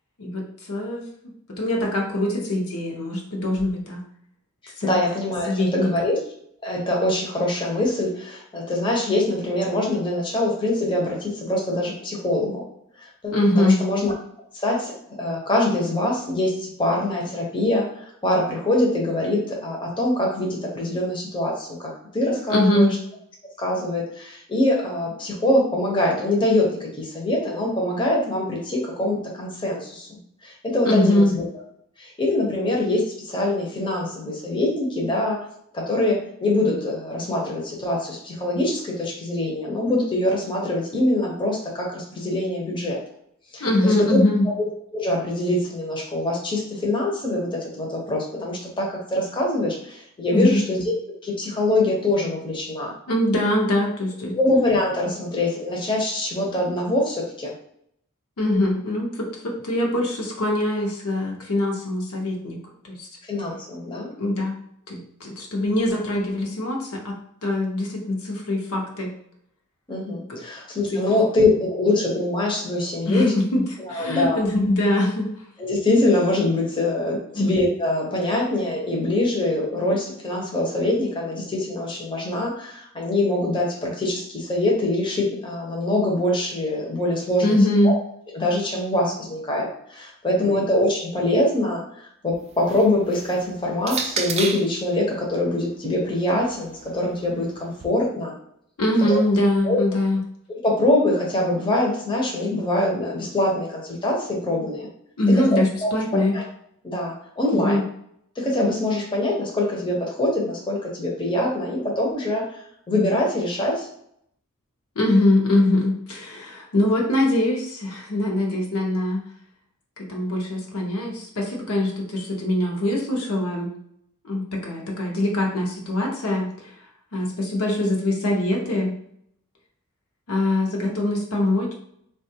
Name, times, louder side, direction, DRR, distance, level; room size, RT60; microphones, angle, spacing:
voice 1, 0.2-1.1 1.5-4.0 4.8-4.9 5.5-5.9 13.3-13.8 22.5-22.9 30.8-31.3 43.6-44.5 50.3-50.6 53.1-54.3 58.4-62.6 62.8-63.1 64.2-64.6 64.9-67.2 67.4-69.1 70.3-70.4 70.9-71.0 73.1-73.6 73.9-75.3 77.4-77.5 87.4-87.9 90.4-90.5 98.8-100.2 105.2-106.4 107.5-107.8 115.0-119.3 120.0-123.7 124.2-126.8 127.1-128.9 130.3-131.7, left 1 dB, 70° left, 0 dB, 0.8 m, -22 dB
voice 2, 4.8-6.2 6.6-12.6 13.0-14.1 14.5-14.9 15.2-23.0 23.6-31.4 32.0-35.4 35.7-43.0 43.5-44.2 44.6-50.8 51.2-52.9 54.4-57.5 63.3-64.1 69.9-73.3 73.9-74.4 75.6-87.6 87.8-87.9 88.3-91.8 92.2-98.3 99.1-99.2 99.6-99.8 100.6-104.9 105.3-106.4 106.8-107.8 108.4-112.6 112.9-113.9, left 1 dB, 20° left, -2 dB, 0.6 m, -24 dB
sound 1, 92.3-94.8 95.7-97.8, right 5 dB, 30° right, 0.3 m, -34 dB
3.6 x 2.3 x 2.7 m, 0.70 s
head